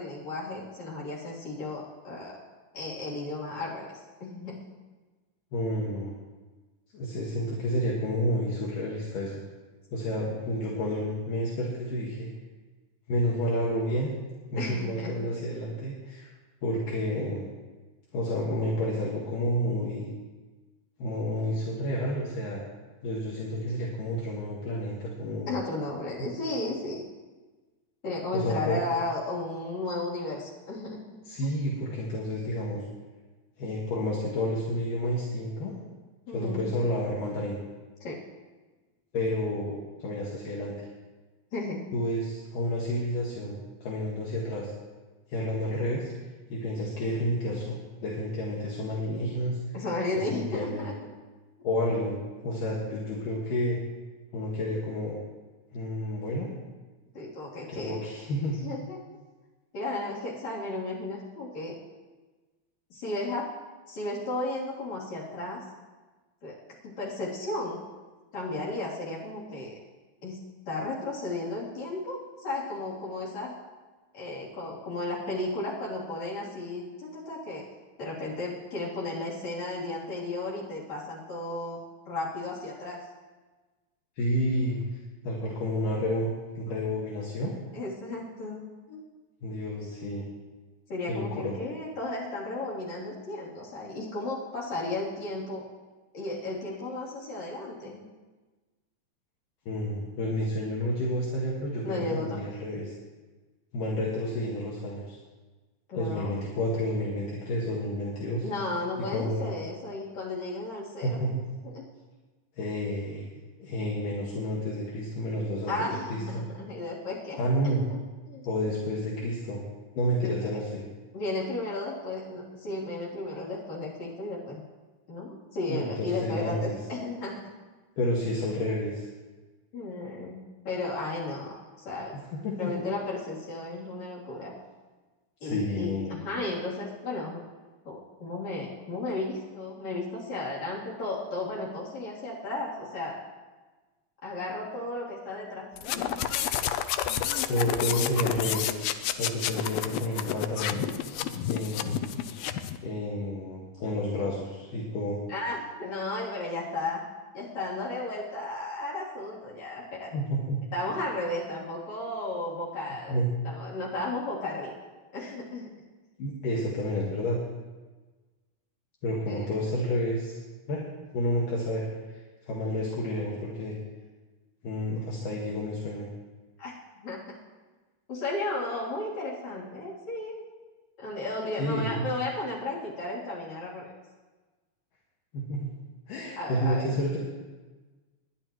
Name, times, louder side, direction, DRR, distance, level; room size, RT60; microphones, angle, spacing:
voice 1, 0.0-2.4 2.7-3.9 4.2-4.6 14.6-15.1 25.5-27.0 28.0-31.5 36.3-36.7 38.0-38.2 41.5-41.8 49.7-51.0 57.1-58.0 58.6-59.0 59.7-61.8 62.9-63.5 63.9-65.6 66.4-66.6 66.8-67.8 68.3-69.7 70.2-70.4 70.7-73.5 74.1-77.6 78.0-81.8 82.1-83.0 87.7-89.0 90.9-95.6 96.1-98.0 101.8-102.4 105.9-106.3 108.4-111.2 111.7-111.8 115.7-117.4 117.6-117.8 118.3-118.5 120.2-120.7 121.1-124.7 125.1-127.4 129.7-132.2 132.6-134.6 135.4-137.4 137.9-143.2 144.2-146.2 155.3-157.0 157.3-160.1 160.7-163.2 163.4-164.7 165.1-165.7 169.3-169.5 176.6-177.2 178.1-180.4 181.0-183.9 186.4-186.9, left 2 dB, 50° left, -6 dB, 4.4 m, -34 dB
voice 2, 5.5-6.1 6.9-9.4 9.9-12.3 13.1-14.1 14.5-16.3 16.6-17.4 18.1-20.1 21.0-22.6 23.0-25.5 26.2-26.3 28.3-28.8 31.3-32.8 33.6-35.8 36.3-37.6 39.1-40.9 41.9-44.7 45.3-46.1 46.5-49.6 50.3-50.9 51.6-52.1 52.4-53.8 54.3-55.2 55.7-56.5 57.7-58.6 84.2-87.6 89.4-90.2 91.1-91.5 99.7-102.9 103.7-105.2 105.9-108.4 109.1-109.4 111.0-111.4 112.6-113.3 113.6-116.4 117.3-117.8 118.4-119.6 119.9-120.8 125.7-126.6 128.0-129.1 132.3-132.8 135.4-136.1 147.5-148.7 149.2-150.8 151.5-152.1 152.8-155.2 160.1-160.6 163.1-163.3 166.2-167.4 169.0-170.4 170.7-170.9 171.1-173.8 174.6-176.1 181.6-182.1 185.3-185.7 186.1-187.2, left 1 dB, 70° left, -4 dB, 3.3 m, -30 dB
sound 1, 145.8-152.8, left 11 dB, 90° left, 2.5 m, -30 dB
29.5 x 11.0 x 3.1 m, 1.3 s
omnidirectional pair, 4.1 m